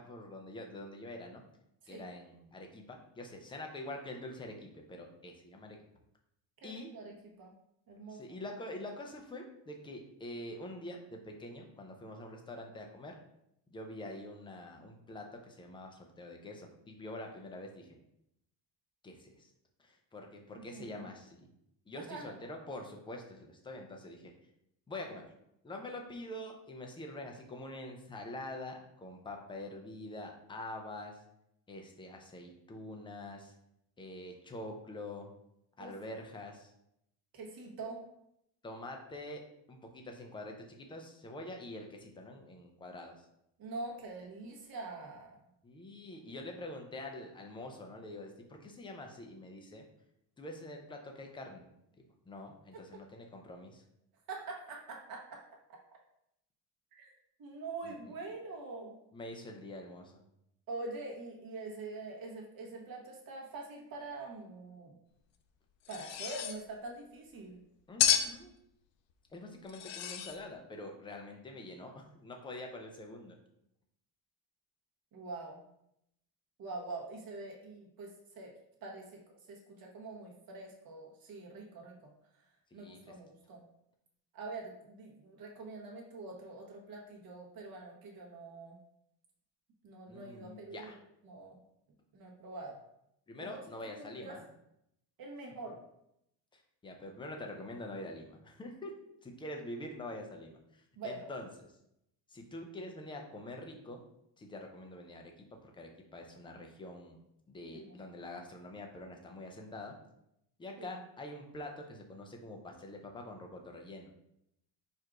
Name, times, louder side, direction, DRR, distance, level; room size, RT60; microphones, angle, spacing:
voice 1, 0.0-1.4 1.9-5.8 6.6-6.9 8.1-13.1 13.7-18.0 19.0-19.5 19.8-21.5 21.9-24.3 24.9-25.2 25.6-31.2 31.7-33.5 34.0-35.3 35.8-36.7 38.6-39.4 39.7-43.2 45.6-49.8 50.4-51.7 52.3-53.8 57.8-57.9 59.1-60.2 67.9-68.5 69.3-73.4 82.7-83.1 90.1-91.0 93.3-94.5 96.5-98.9 99.2-101.5 102.3-104.0 104.4-105.3 105.8-107.2 107.5-110.0 110.6-114.1, left 1 dB, 10° left, 2 dB, 0.3 m, -45 dB
voice 2, 6.6-7.5 7.9-8.4 20.6-21.1 21.9-22.4 35.8-35.9 37.3-38.0 43.6-45.4 54.3-55.4 55.7-55.8 56.9-57.1 57.4-58.9 60.7-64.9 65.9-67.6 75.1-75.6 76.6-78.5 78.8-82.1 82.7-83.6 84.3-88.8 89.8-91.0 91.2-91.6 92.1-92.8 93.4-93.6 94.0-94.3 95.2-95.8 101.0-101.3 107.7-108.0 110.8-111.0, right 3 dB, 50° right, -1 dB, 1.1 m, -45 dB
sound 1, 65.9-66.6 68.0-68.4 69.7-70.4, left 9 dB, 75° left, 0.6 m, -30 dB
4.5 x 2.5 x 4.6 m, 0.79 s
cardioid pair, 165°, 45 cm